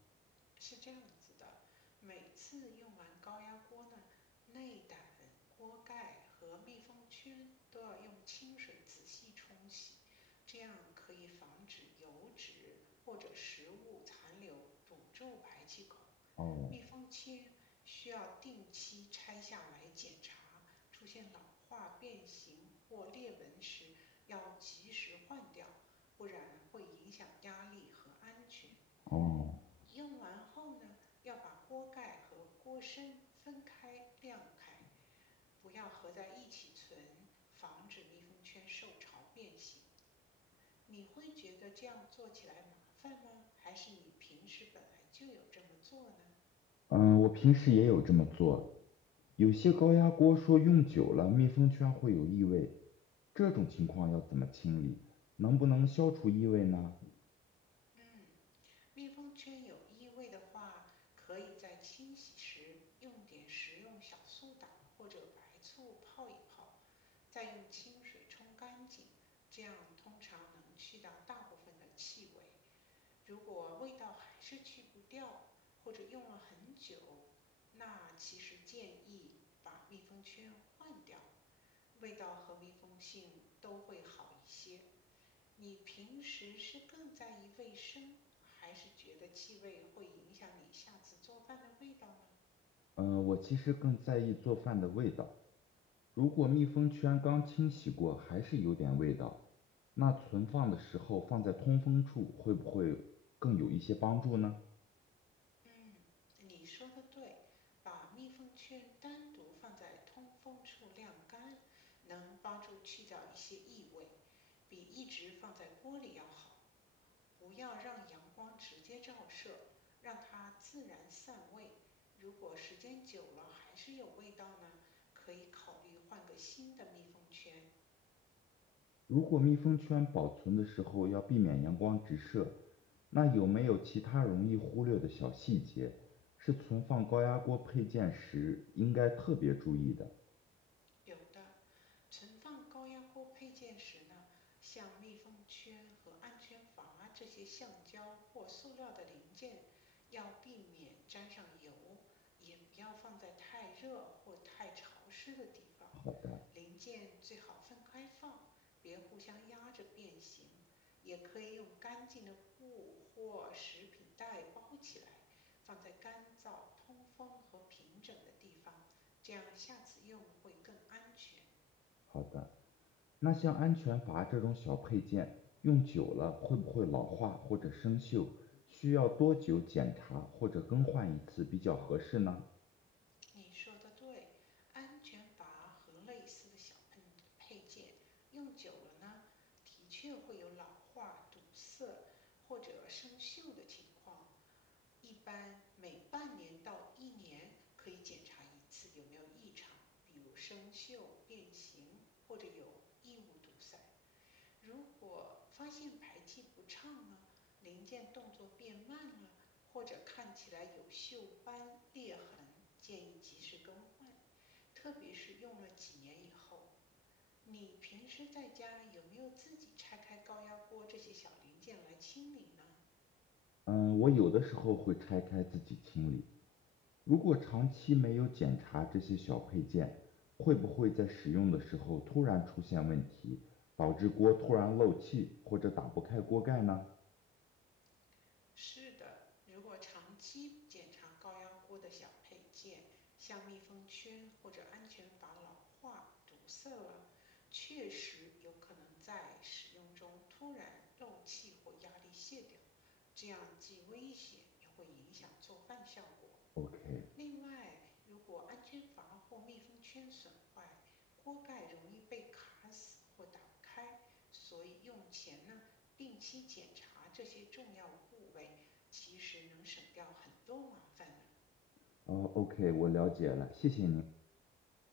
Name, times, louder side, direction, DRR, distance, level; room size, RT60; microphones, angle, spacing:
voice 1, 0.6-5.3 5.6-29.4 29.8-37.3 37.5-39.8 40.6-46.3 57.9-58.3 58.6-77.2 77.7-79.3 79.6-81.2 81.6-84.8 85.1-92.3 105.6-106.1 106.3-116.6 117.0-117.1 117.4-127.7 141.1-171.5 183.3-202.0 202.3-216.6 217.1-222.8 238.1-238.3 238.5-239.2 239.5-246.0 246.3-256.3 256.8-271.3, left 4 dB, 50° left, 3 dB, 3.0 m, -56 dB
voice 2, 16.4-16.7 29.1-29.6 46.9-48.7 49.4-52.7 53.3-55.0 55.4-57.1 93.0-95.3 96.2-99.3 100.0-103.0 103.4-104.6 129.1-132.5 133.1-135.9 136.4-140.1 156.0-156.4 172.1-172.5 173.2-175.3 175.6-178.3 178.7-182.4 223.7-226.2 227.1-229.9 230.4-233.4 233.8-236.8 256.6-257.1 272.1-274.0, left 10 dB, 75° left, 8 dB, 0.6 m, -33 dB
21.0 x 9.4 x 2.7 m, 0.68 s
cardioid pair, 120°, 20 cm